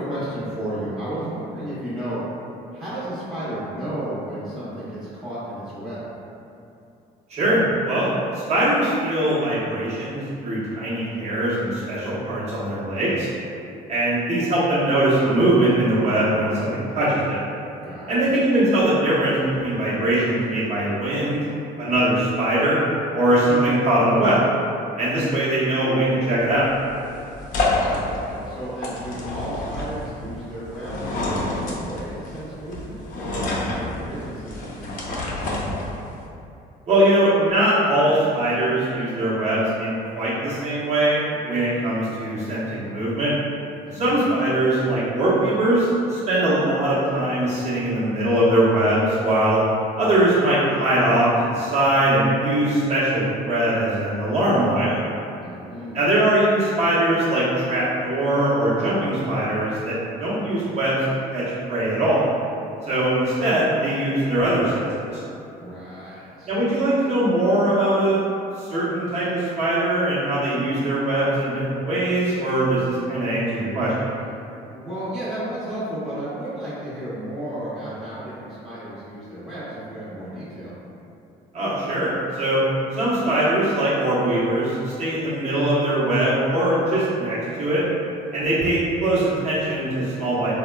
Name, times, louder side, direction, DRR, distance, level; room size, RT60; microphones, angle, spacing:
voice 1, 0.0-2.2 2.7-6.1 17.8-18.3 27.5-35.6 43.8-44.3 55.4-56.0 65.6-66.7 74.7-80.7, right 1 dB, 5° right, -14 dB, 0.7 m, -33 dB
voice 2, 7.3-7.6 7.9-8.1 8.3-13.3 13.9-17.4 18.1-21.4 21.8-22.8 23.1-24.5 25.0-26.7 36.9-43.3 43.9-49.6 50.0-55.0 55.9-61.0 61.3-61.4 61.7-62.3 62.8-65.1 66.5-68.2 68.6-73.9 81.5-82.6 82.9-87.8 88.3-90.5, right 1 dB, 40° right, -10 dB, 0.9 m, -21 dB
sound 1, 26.4-36.2, left 2 dB, 50° left, 0.6 m, -28 dB
3.5 x 2.2 x 2.2 m, 2.7 s
cardioid pair, 110°, 17 cm